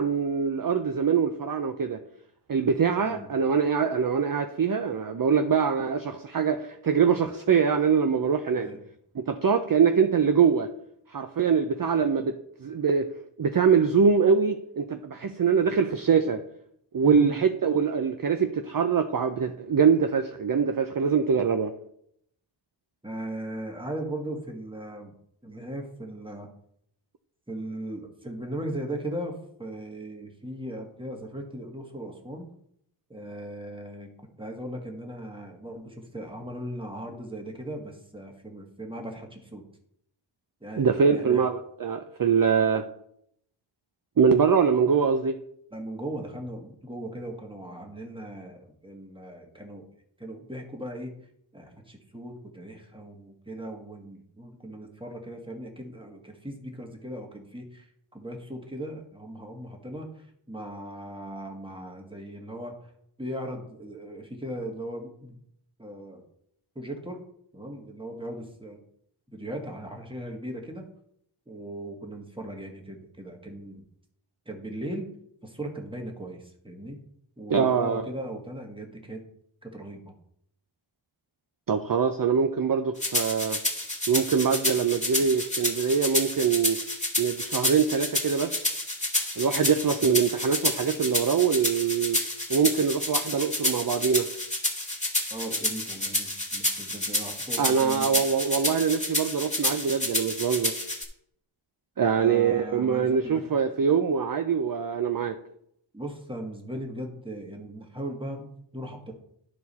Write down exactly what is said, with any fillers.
الارض زمان والفراعنه وكده. البتاعه انا وانا قاعد انا وانا قاعد فيها، انا بقول لك بقى انا شخص حاجه تجربه شخصيه يعني. انا لما بروح هناك انت بتقعد كانك انت اللي جوه حرفيا. البتاعه لما بت... بتعمل زوم قوي انت بحس ان انا داخل في الشاشه، والحته والكراسي بتتحرك وبتت... جامده فشخ جامده فشخ، لازم تجربها. آه عارف برضو في ال- اللي هي في ال في ال في البرنامج زي ده كده، في في قبل كده سافرت الأقصر وأسوان. آه كنت عايز أقول لك إن أنا برضو شفت عملوا لنا عرض زي ده كده، بس في في معبد حتشبسوت. يعني ده فين في يعني المعبد؟ في ال... من بره ولا من جوه قصدي؟ لا، من جوه. دخلنا جوه كده وكانوا عاملين لنا ال- كانوا كانوا بيحكوا بقى ايه حتشبسوت وتاريخها وكده، وكنا بنتفرج كده فاهمني. اكيد كان في سبيكرز كده او كان في كوبايات صوت كده هم هم حاطينها مع مع زي اللي هو بيعرض في كده اللي هو بروجيكتور، تمام، اللي هو بيعرض الس- فيديوهات على على شاشة كبيرة كده. وكنا بنتفرج يعني كده كده كان كانت بالليل، فالصورة كانت باينة كويس فاهمني، والإضاءة اه كده وبتاع ده بجد كانت كانت رهيبة. طب خلاص، انا ممكن برضو في ممكن بعد لما تجيلي اسكندريه ممكن ن- شهرين ثلاثه كده بس الواحد يخلص من الامتحانات والحاجات اللي وراه وال... وممكن نروح واحده الاقصر مع بعضينا. اه جميل والله. بس بس هحطهم انا و... و- والله انا نفسي برضه اروح معاك بجد، انا مش بهزر يعني. آه انا ما عايز اقول نشوف لك، في يوم وعادي وانا معاك. بص بالنسبة لي بجد يعني نحاول بقى نروح أبطال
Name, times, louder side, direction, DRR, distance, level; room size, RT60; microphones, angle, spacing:
voice 1, 0.0-2.0 2.5-8.7 9.2-10.7 11.1-12.3 12.6-13.1 13.4-16.4 16.9-21.7 40.8-42.8 44.2-45.4 77.5-78.0 81.7-83.6 84.1-86.8 87.2-88.7 89.4-92.2 92.5-94.3 97.6-100.7 102.0-105.4, right 6 dB, 45° right, 8 dB, 0.5 m, -23 dB
voice 2, 3.0-3.3 8.6-8.8 17.0-17.4 23.0-25.1 25.4-26.5 27.5-32.5 33.1-34.1 34.4-39.6 40.6-41.5 45.7-49.9 50.2-51.2 51.5-62.7 63.2-65.3 65.8-66.2 66.7-67.2 67.5-68.8 69.3-70.8 71.5-73.8 74.4-75.1 75.4-77.0 77.4-79.2 79.6-80.1 95.3-98.2 102.0-103.4 105.9-109.1, right 1 dB, 10° right, 2 dB, 1.5 m, -38 dB
sound 1, 83.0-101.0, left 1 dB, 15° left, 1.8 m, -29 dB
12.0 x 4.6 x 4.2 m, 0.71 s
wide cardioid pair, 80°, 49 cm